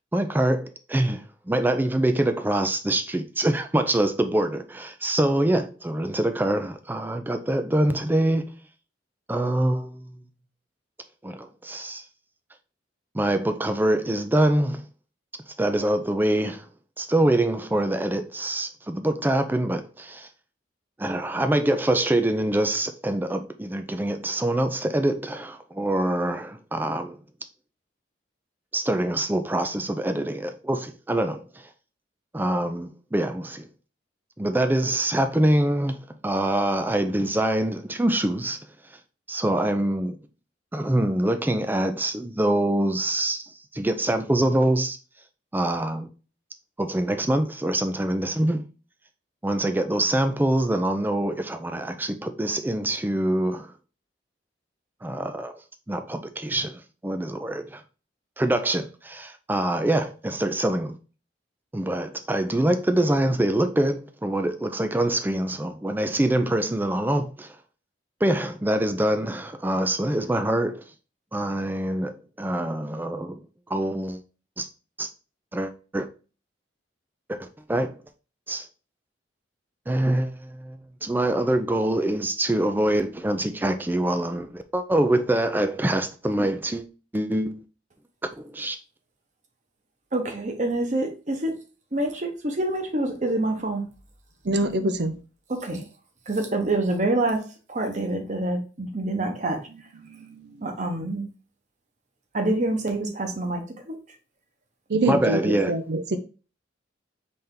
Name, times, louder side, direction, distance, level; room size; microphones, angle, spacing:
voice 1, 0.1-8.6 9.3-10.1 11.2-12.0 13.1-14.8 15.6-16.7 17.0-20.3 21.0-27.2 28.7-31.7 32.3-33.7 34.4-38.6 39.3-40.2 40.7-45.0 45.5-46.1 46.8-48.7 49.4-53.7 55.0-55.6 55.9-57.8 58.4-61.0 61.7-67.6 68.2-70.8 71.3-73.4 73.7-74.2 74.6-74.7 75.0-75.1 75.5-76.1 77.3-78.0 78.5-78.7 79.9-86.8 87.1-87.6 88.4-88.8 105.1-105.7, right 1 dB, 10° right, 0.4 m, -25 dB
voice 2, 90.1-91.6 91.9-93.8 95.6-95.8 96.3-97.4 97.7-99.6 100.6-101.2 102.3-104.0, right 2 dB, 40° right, 1.0 m, -26 dB
voice 3, 94.4-95.2 99.7-100.7 104.9-106.2, right 2 dB, 65° right, 0.5 m, -26 dB
4.2 x 3.4 x 3.7 m
head